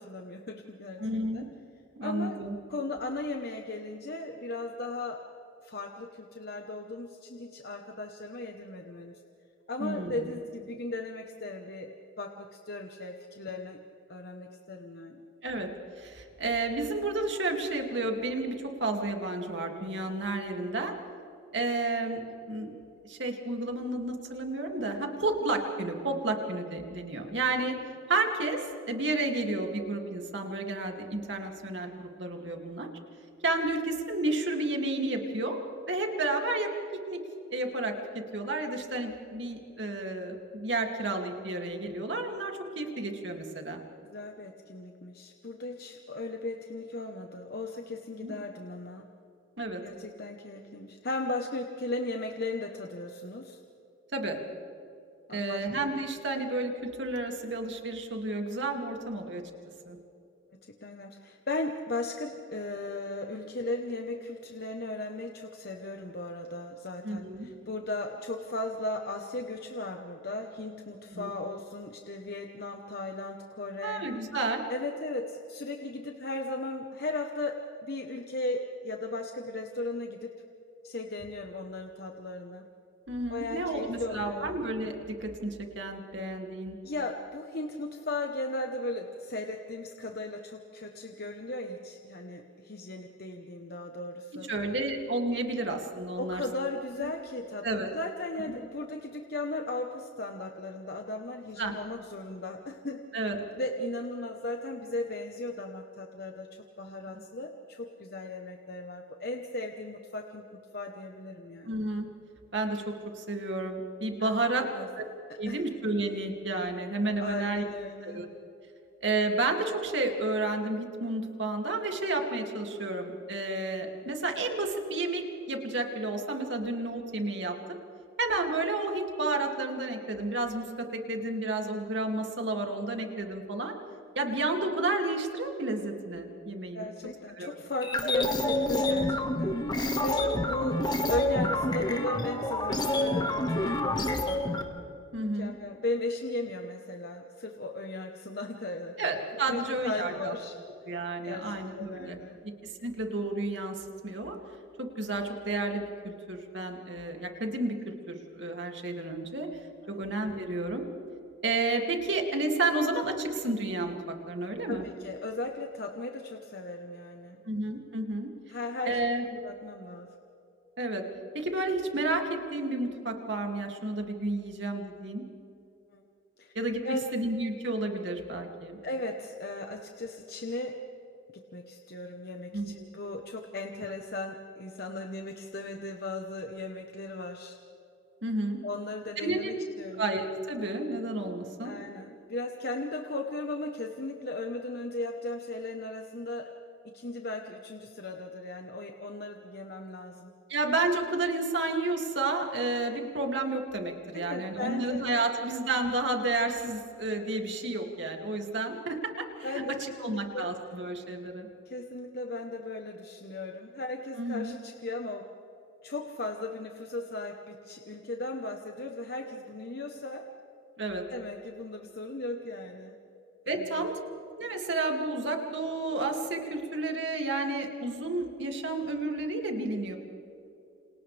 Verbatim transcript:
Hatırlamıyorum Hı hı. gerçekten. Ama Anladım. konu ana yemeğe gelince biraz daha farklı kültürlerde olduğumuz için hiç arkadaşlarıma yedirmedim henüz. Ama Hımm. dediğiniz gibi bir gün denemek isterim. Bir bakmak istiyorum şeye, fikirlerini öğrenmek isterim yani. Evet. Eee, bizim burada da şöyle bir şey yapılıyor. Benim gibi çok fazla yabancı var dünyanın her yerinden. Emm, ımm, şey, uygulamanın adını hatırlamıyorum da, ha, potluck günü, potluck günü de deniyor. Yani herkes, eee, bir araya geliyor bir grup insan, böyle genelde internasyonal gruplar oluyor bunlar. Kendi ülkesinin meşhur bir yemeğini yapıyor ve hep beraber ya piknik, eee, yaparak tüketiyorlar ya da, işte, hani, bir, eee, bir yer kiralayıp bir araya geliyorlar. Bunlar çok keyifli geçiyor mesela. Güzel bir etkinlikmiş. Burada hiç öyle bir etkinlik olmadı. Olsa kesin Hı hı. giderdim ama. Evet. Gerçekten keyifliymiş. Hem başka ülkelerin yemeklerini de tadıyorsunuz. Tabii. Eee, hem de, işte, hani, böyle kültürler arası bir alışveriş oluyor. Güzel bir ortam oluyor açıkçası. Gerçekten güzelmiş. Ben başka, eee, ülkelerin yemek kültürlerini öğrenmeyi çok seviyorum bu arada Hı zaten. hı. Burada çok fazla Asya göçü var burada. Hint Hı hı. mutfağı olsun, işte Vietnam, Tayland, Kore. Ha, güzel. Evet, evet. Sürekli gidip her zaman, her hafta bir ülkeye ya da başka bir restorana gidip şey deniyorum onların tatlarını. Hı hı. Bayağı Ne oldu keyifli mesela? Var oluyor. mı böyle dikkatini çeken, beğendiğin? Ya, bu Hint mutfağı genelde, böyle, seyrettiğimiz kadarıyla çok kötü görünüyor ya, hiç, hani, hijyenik değil diyeyim daha Hiç doğrusu. öyle olmayabilir aslında O onlar kadar sanırım. güzel ki tatları. Evet. Zaten, Hı hı. yani, buradaki dükkânlar Avrupa standartlarında. Adamlar hijyen Heh, olmak zorunda evet. ve inanılmaz. Zaten bize benziyor damak tatları da. Çok baharatlı, çok güzel yemekleri var. Bu en sevdiğim mutfak Hint mutfağı diyebilirim Hı yani. hı. Ben de çok çok seviyorum. Bir baharat İnanılmaz. şey değil mi? Şöleni yani hemen hemen her Aynen öyle. yemekleri. Eee, ben de çok şey öğrendim Hint mutfağından ve şey yapmaya çalışıyorum. Eee, mesela en basit bir yemek yapacak bile olsam, mesela dün nohut yemeği yaptım. Hemen böyle o Hint baharatlarından ekledim. Biraz muskat ekledim, biraz o gram masala var ondan ekledim falan. Ya, bir anda o kadar değiştiriyor ki lezzetini yemeğin. Çok Gerçekten. Çok seviyorum. farklı bir yemek oluyor gerçekten. Ve bu ön yargısını kırmam en kısa zamanda kurtuldum bundan. Hı hı. Mükemmel. Benim eşim yemiyor mesela sırf o ön yargısından kaynaklı. Evet, sadece Büyük bir ön saygı yargı var. yani. Aynen Gerçekten öyle. öyle. İ kesinlikle doğruyu yansıtmıyor. Çok güzel, çok değerli bir kültür. Ben, eee, ya, kadim bir kültür, eee, her şeyden önce. Çok önem veriyorum. Eee, peki, hani, sen o zaman açıksın dünya mutfaklarına, öyle mi? Tabii ki. Özellikle tatmayı da çok severim yani. Hı hı. Hı hı. Her her şekilde Eee bakmam lazım. Evet. Peki, böyle hiç merak ettiğin bir mutfak var mı? "Ya, şunu da bir gün yiyeceğim." dediğin? Ya da gitmek Ya, istediğin bir ülke olabilir belki. evet, eee, açıkçası Çin'e gitmek istiyorum yemek Hı hı. için. Bu çok enteresan, insanların yemek istemediği bazı yemekleri var. Hı hı. Onları deneyimlemek Denenebilir istiyorum. gayet tabii, neden olmasın? Aynen. Biraz kendim de korkuyorum ama kesinlikle ölmeden önce yapacağım şeylerin arasında ikinci belki üçüncü sıradadır yani. O onları yemem lazım. Ya, bence o kadar insan yiyorsa, eee, bir problem yok demektir yani. Evet, Hani, onların bence de. hayatı bizden daha değersiz, eee, diye bir şey yok yani. O yüzden Ben de açık olmak kesinlikle lazım böyle şeylere. kesinlikle ben de böyle düşünüyorum. Hı Herkes hı. karşı çıkıyor ama çok fazla bir nüfusa sahip bir çi ülkeden bahsediyoruz ve herkes bunu yiyorsa Evet. demek ki bunda bir sorun yok yani. Ve tam tersine mesela bu Uzak Doğu, Asya kültürleri, yani, uzun yaşam ömürleriyle biliniyor.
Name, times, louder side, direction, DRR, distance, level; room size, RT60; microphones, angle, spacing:
voice 1, 0.0-1.4 2.0-2.4 2.7-5.2 5.6-9.2 9.7-13.8 14.1-15.2 44.0-49.0 49.8-53.6 55.3-55.7 60.8-74.1 74.7-80.3 80.8-82.6 83.3-84.6 86.8-94.5 96.2-103.2 103.5-110.4 110.7-111.7 114.2-114.3 114.6-114.9 115.5-115.6 117.2-118.2 136.7-144.0 144.3-144.6 145.2-149.2 149.5-150.6 151.2-152.4 159.8-160.1 164.7-167.4 168.5-170.1 175.9-176.0 176.4-176.5 176.8-177.0 178.8-180.8 181.5-187.6 188.6-190.0 191.6-196.5 196.8-200.3 204.1-205.3 209.4-210.5 211.7-215.3 215.8-220.3 221.1-222.9 223.5-223.7, left 2 dB, 55° left, 4 dB, 1.1 m, -36 dB
voice 2, 1.0-1.5 2.0-2.5 9.8-10.3 15.4-15.7 16.0-21.0 21.5-22.7 23.0-27.8 28.1-32.9 33.4-37.2 37.5-43.8 48.2-48.3 49.6-49.8 54.1-54.4 55.3-59.4 59.9-60.0 67.0-67.5 71.1-71.3 73.8-74.6 83.1-86.8 94.5-96.4 97.6-97.9 98.5-98.6 101.6-101.7 103.1-103.4 111.7-112.1 112.5-114.7 115.0-115.1 115.4-117.7 118.0-118.3 119.0-127.8 128.2-133.7 134.1-136.8 137.4-137.6 145.1-145.5 149.0-150.3 150.9-152.2 152.4-154.4 154.8-159.5 159.9-160.9 161.4-164.0 164.3-164.8 167.5-168.3 168.8-169.2 170.8-171.0 171.3-175.2 176.5-176.8 177.1-178.8 182.5-182.7 188.2-188.6 189.2-189.5 190.0-191.7 200.5-209.3 209.5-211.5 214.2-214.5 220.8-221.0 223.5-224.0 224.4-230.0, right 2 dB, 70° right, 2 dB, 2.6 m, -31 dB
sound 1, 137.8-144.6, left 1 dB, 20° left, 1.7 m, -28 dB
29.5 x 27.5 x 3.4 m, 2.9 s
head